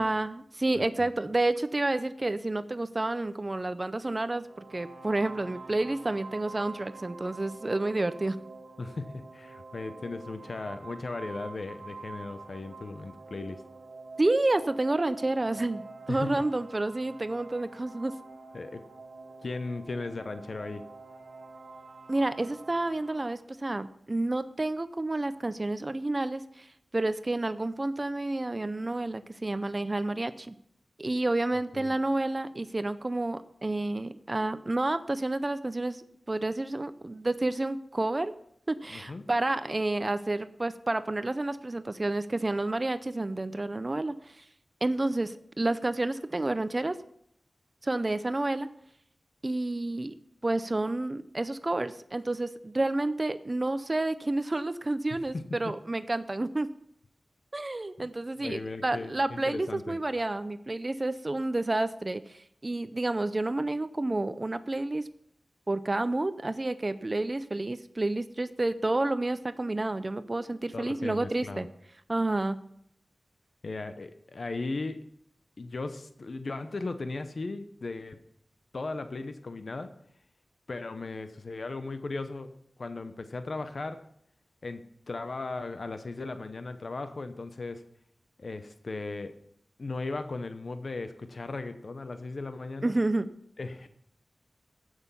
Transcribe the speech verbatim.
Ah, sí, exacto. De hecho, te iba a decir que si no te gustaban como las bandas sonoras, porque, por ejemplo, en mi playlist también tengo soundtracks, entonces es muy divertido. Oye, tienes mucha, mucha variedad de, de géneros ahí en tu, en tu playlist. Sí, hasta tengo rancheras, todo random, pero sí, tengo un montón de cosas. Eh, ¿quién, quién es de ranchero ahí? Mira, eso estaba viendo la vez pasada. No tengo como las canciones originales, pero es que en algún punto de mi vida había una novela que se llama La hija del mariachi. Y obviamente en la Ok. novela hicieron como, eh, ah, no adaptaciones de las canciones, podría decirse un, decirse un cover Ujú. para eh, hacer, pues, para ponerlas en las presentaciones que hacían los mariachis en- dentro de la novela. Entonces, las canciones que tengo de rancheras son de esa novela y pues son esos covers. Entonces, realmente no sé de quiénes son las canciones, pero me encantan. Entonces, Oye, sí, mira la, qué, qué la playlist es muy interesante. variada. Mi playlist es un desastre. Y digamos, yo no manejo como una playlist por cada mood, así de que playlist feliz, playlist triste, todo lo mío está combinado. Yo me puedo sentir Todo lo feliz y tienes luego triste. mezclado. Ajá. Eh, eh, ahí yo, s- yo antes lo tenía así, de toda la playlist combinada, pero me sucedió algo muy curioso. Cuando empecé a trabajar, entraba a las seis de la mañana al trabajo, entonces este, no iba con el mood de escuchar reggaetón a las seis de la mañana. Eh,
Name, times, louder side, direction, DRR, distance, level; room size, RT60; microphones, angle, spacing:
voice 1, 0.0-8.4 14.2-18.1 22.1-26.7 26.9-30.5 31.0-38.3 38.7-44.4 44.8-47.0 47.8-48.7 49.4-50.1 50.4-56.7 57.5-65.1 65.7-71.7 72.1-72.6 92.8-93.3, right 2 dB, 35° right, 13 dB, 0.5 m, -30 dB
voice 2, 0.7-1.1 8.8-13.6 16.1-16.4 18.5-18.8 19.4-20.9 31.7-31.9 38.9-39.3 55.3-55.5 58.0-58.1 58.4-60.0 70.7-71.7 73.6-75.1 75.6-78.2 78.7-79.9 80.7-82.5 82.8-84.1 84.6-87.8 88.4-89.4 89.8-92.9 93.6-93.9, left 3 dB, 60° left, 9 dB, 0.8 m, -37 dB
sound 1, 4.4-23.2, right 3 dB, 85° right, 1.3 m, -47 dB
15.5 x 6.3 x 5.5 m, 0.70 s
wide cardioid pair, 60°, 0 cm